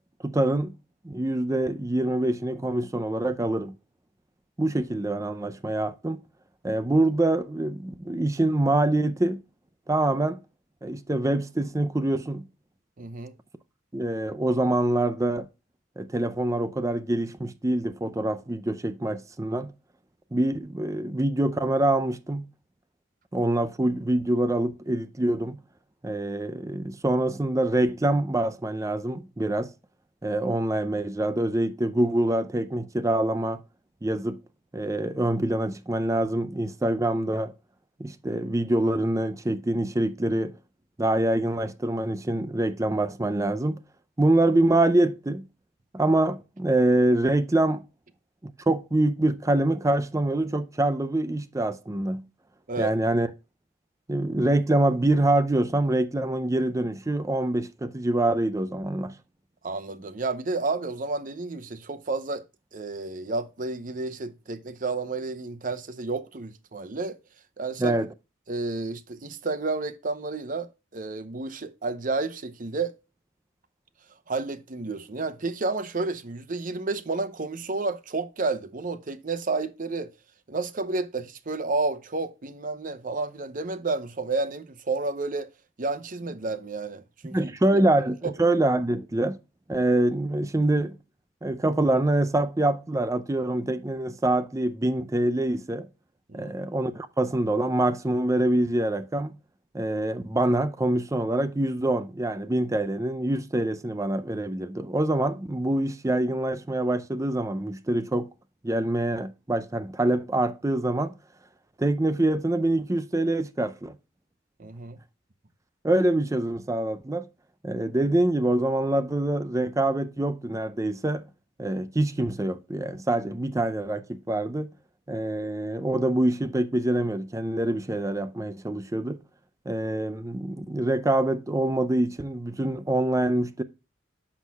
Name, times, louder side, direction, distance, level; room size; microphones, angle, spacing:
voice 1, 0.2-0.8 1.0-3.8 4.6-6.2 6.6-9.4 9.9-10.4 10.8-12.5 13.9-15.5 16.0-19.7 20.3-22.4 23.3-25.6 26.0-29.7 30.2-33.6 34.0-34.4 34.7-37.5 38.0-40.6 41.0-43.8 44.2-45.5 45.9-47.8 48.4-52.3 52.8-53.3 54.1-59.1 67.8-68.1 87.3-89.4 89.7-91.0 91.4-95.9 96.3-99.4 99.7-108.3 108.6-111.1 111.8-114.0 115.8-117.3 117.6-121.3 121.6-124.7 125.1-129.2 129.7-133.6, right 1 dB, 15° right, 0.4 m, -25 dB
voice 2, 13.0-13.3 52.7-52.9 59.6-62.4 62.7-67.2 67.6-68.0 68.5-72.9 74.3-80.1 80.5-85.5 85.8-87.5 88.2-88.3 96.3-96.5 114.6-115.0, right 3 dB, 45° right, 0.8 m, -31 dB
9.7 x 6.3 x 2.3 m
head